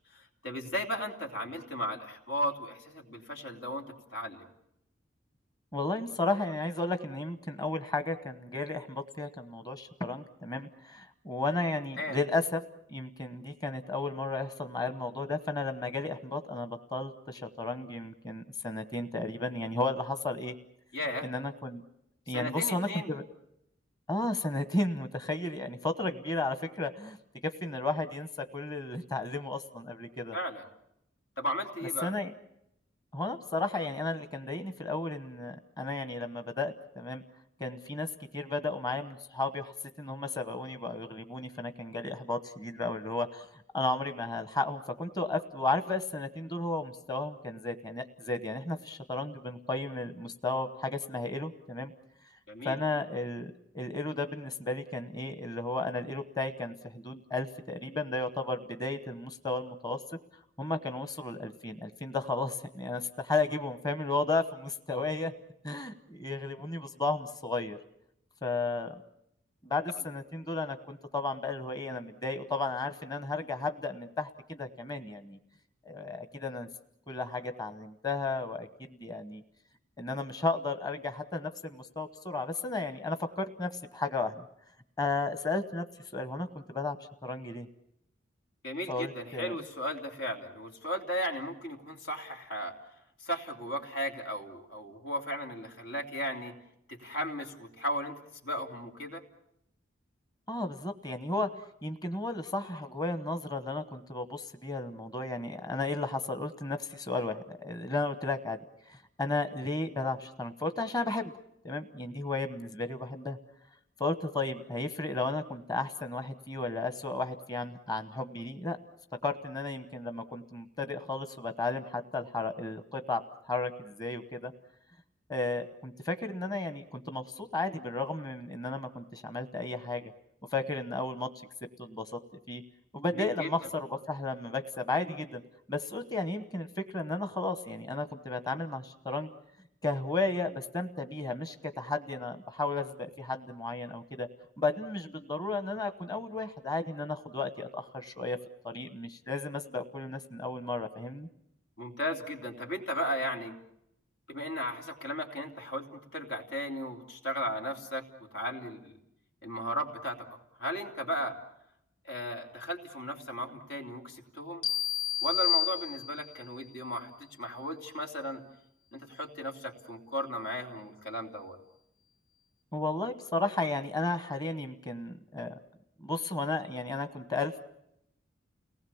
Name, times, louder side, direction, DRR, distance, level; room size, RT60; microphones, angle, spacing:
voice 1, 0.1-4.5 12.0-12.2 20.9-21.3 22.3-23.1 30.3-30.6 31.4-32.1 52.5-52.8 88.6-92.7 93.2-96.5 96.9-99.2 133.1-133.5 151.8-153.6 154.3-159.0 159.4-161.4 162.0-164.6 165.2-167.1 167.4-168.4 168.9-171.6, equal, 90° left, 2 dB, 3.3 m, -35 dB
voice 2, 5.7-12.6 12.9-20.5 21.2-21.8 22.3-23.2 24.1-27.2 27.4-30.4 32.0-32.3 33.1-37.2 37.6-39.7 40.0-51.9 52.6-60.0 60.6-65.3 65.6-67.8 68.4-68.9 69.6-75.4 75.8-76.7 77.1-79.4 80.0-84.4 85.0-85.8 86.1-87.0 87.2-87.7 88.9-89.5 100.5-101.5 101.8-108.6 108.9-111.3 111.6-113.4 114.0-118.8 119.2-124.5 125.3-130.0 130.5-131.3 131.8-132.2 132.5-132.6 132.9-135.4 135.7-139.3 139.8-144.3 144.6-148.4 148.6-151.3 172.7-175.5 176.0-177.6, left 3 dB, 20° left, 8 dB, 1.1 m, -34 dB
sound 1, 164.6-166.4, left 13 dB, 65° left, 2.8 m, -30 dB
30.0 x 19.5 x 7.1 m, 0.78 s
head